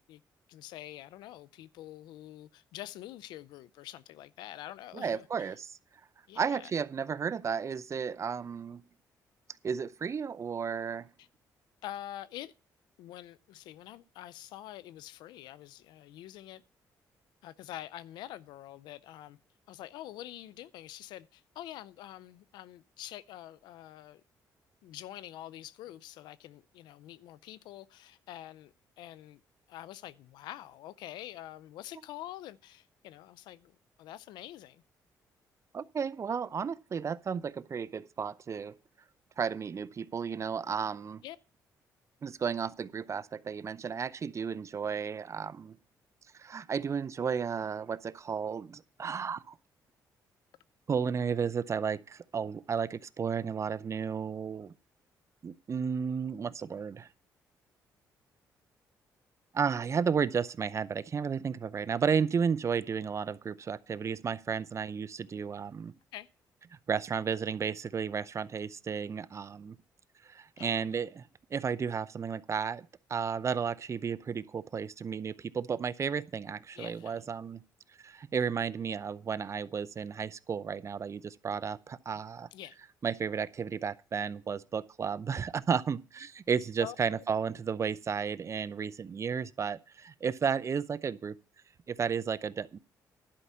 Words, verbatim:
You can say, I don't know, people who just moved to your group or something like that. I don't Right, of know. course. I Yeah. actually have never heard of that. Is it um is it free or Uh, it when let's see when I I saw it, it was free. I was uh, using it because I I met a girl that um I was like, oh, what are you doing? She said, oh yeah, I'm um I'm check uh uh joining all these groups so that I can, you know, meet more people. and and I was like, wow, okay, um, what's it called? And you know, I was like, well, that's amazing. Okay, well, honestly, that sounds like a pretty good spot to try to meet new people, you know. Um Yeah. just going off the group aspect that you mentioned, I actually do enjoy um I do enjoy uh what's it called? Culinary visits. I like a I like exploring a lot of new mm, what's the word? Ah, I had the word just in my head, but I can't really think of it right now. But I do enjoy doing a lot of groups of activities. My friends and I used to do um, Okay. restaurant visiting, basically restaurant tasting. Um, Oh, and it, if I do have something like that, uh, that'll actually be a pretty cool place to meet new people. But my favorite thing actually yeah. was um, it reminded me of when I was in high school. Right now that you just brought up, uh, Yeah. my favorite activity back then was book club. um, it's just kind of Okay. fallen to the wayside in recent years, but if that is like a group if that is like a d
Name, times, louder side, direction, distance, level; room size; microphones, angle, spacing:
voice 1, 0.5-5.5 6.3-6.7 11.2-11.3 11.8-12.5 13.0-16.6 17.4-19.4 19.7-24.2 24.8-29.4 29.7-34.8 41.2-41.4 66.1-66.3 70.6-70.9 76.8-77.3 82.5-82.8 86.8-87.2, left 13 dB, 90° left, 0.5 m, -46 dB
voice 2, 4.9-5.8 6.4-8.8 9.6-11.1 35.7-38.8 39.4-41.2 42.2-45.8 46.4-49.6 50.9-54.7 55.4-57.1 59.5-65.9 66.9-69.8 70.2-71.2 71.5-77.6 78.0-82.5 83.0-91.4 91.9-92.8, right 6 dB, 40° right, 0.6 m, -33 dB
11.5 x 5.5 x 7.3 m
cardioid pair, 75°, 7 cm